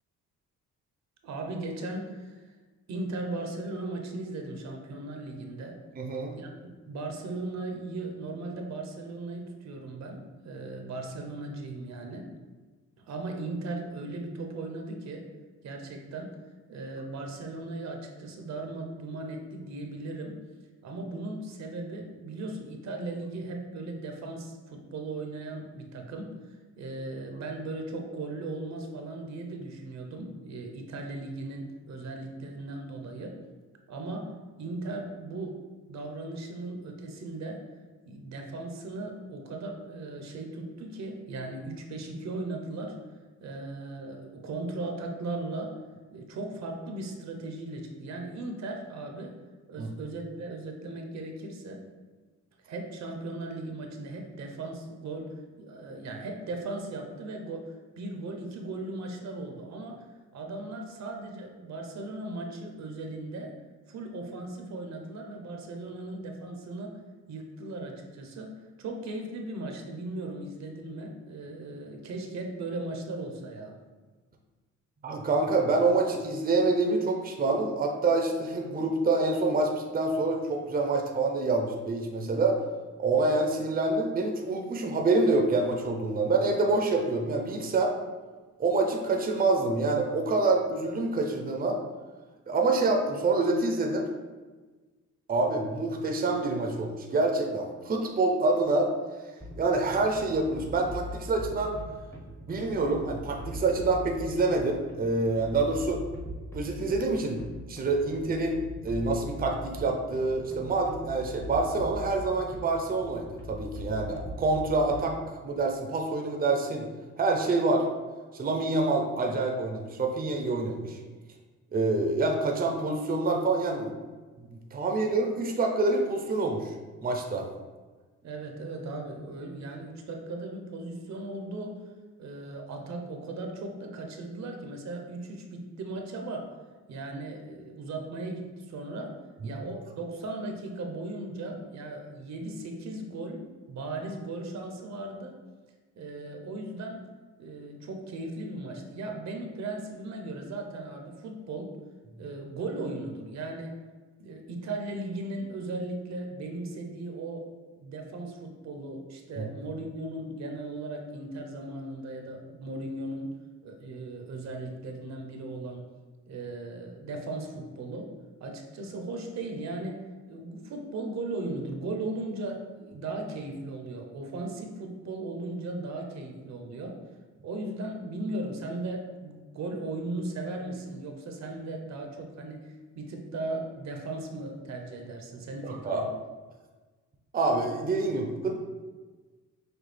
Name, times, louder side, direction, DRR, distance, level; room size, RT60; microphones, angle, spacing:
voice 1, 1.2-2.5 2.9-5.8 6.4-12.3 13.1-15.3 15.6-16.4 16.7-20.4 20.8-26.4 26.8-33.4 33.9-34.3 34.6-35.6 35.9-37.6 38.1-43.0 43.4-45.7 46.1-49.3 49.7-51.8 52.7-60.1 60.3-63.5 63.9-67.0 67.3-73.8 128.2-131.8 132.2-136.5 136.9-139.1 139.4-145.4 146.0-147.1 147.4-151.7 152.2-153.8 154.2-157.5 157.8-163.4 163.6-165.9 166.3-168.1 168.4-170.0 170.3-177.0 177.4-186.1, right 2 dB, 60° right, 3 dB, 0.7 m, -37 dB
voice 2, 6.0-6.4 49.8-49.9 75.0-82.6 83.0-87.9 88.6-91.8 92.5-94.1 95.3-98.9 99.6-101.7 102.5-106.0 106.5-107.4 107.7-115.2 115.4-116.8 117.2-117.9 118.3-121.0 121.7-124.0 124.5-126.7 127.0-127.5 139.4-139.5 185.6-186.1 187.3-188.6, right 3 dB, 30° right, 2 dB, 0.6 m, -27 dB
sound 1, 99.4-115.3, left 1 dB, 10° left, 0.8 m, -41 dB
6.0 x 2.3 x 3.3 m, 1.3 s
cardioid pair, 90°, 30 cm